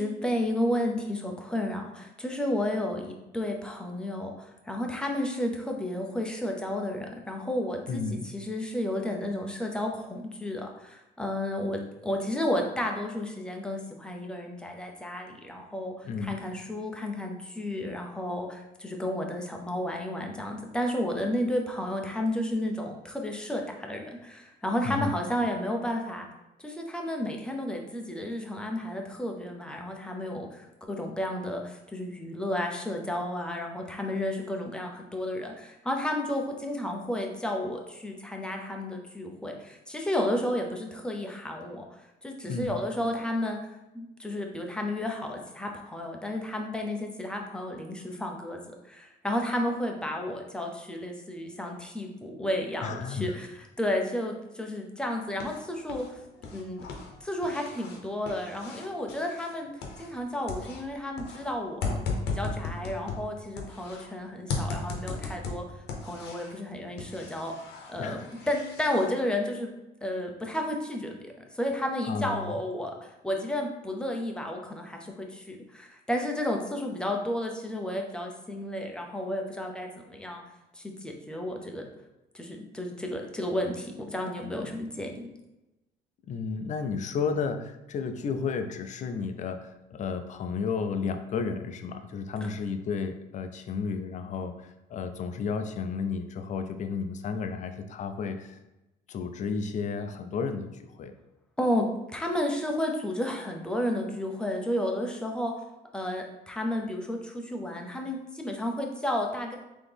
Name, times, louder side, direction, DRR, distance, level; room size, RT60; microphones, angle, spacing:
voice 1, 0.0-26.3 26.6-43.6 43.9-48.6 48.9-56.2 56.5-56.8 57.2-61.9 62.3-65.6 66.0-67.5 67.9-69.7 70.0-80.4 80.7-81.8 82.3-85.3 92.4-92.5 101.6-101.8 102.1-105.5 105.9-109.6, left 1 dB, 5° left, 1 dB, 0.6 m, -32 dB
voice 2, 7.9-8.2 16.0-16.4 24.8-25.2 42.4-42.8 52.8-53.4 68.0-68.3 72.1-72.5 86.3-98.6 99.1-101.1, left 5 dB, 45° left, 8 dB, 0.5 m, -32 dB
sound 1, 55.0-56.1 56.4-60.2 60.5-64.1 64.5-66.6 67.0-69.1, left 3 dB, 80° left, 0.8 m, -37 dB
3.9 x 2.9 x 3.4 m, 0.97 s
cardioid pair, 110°, 17 cm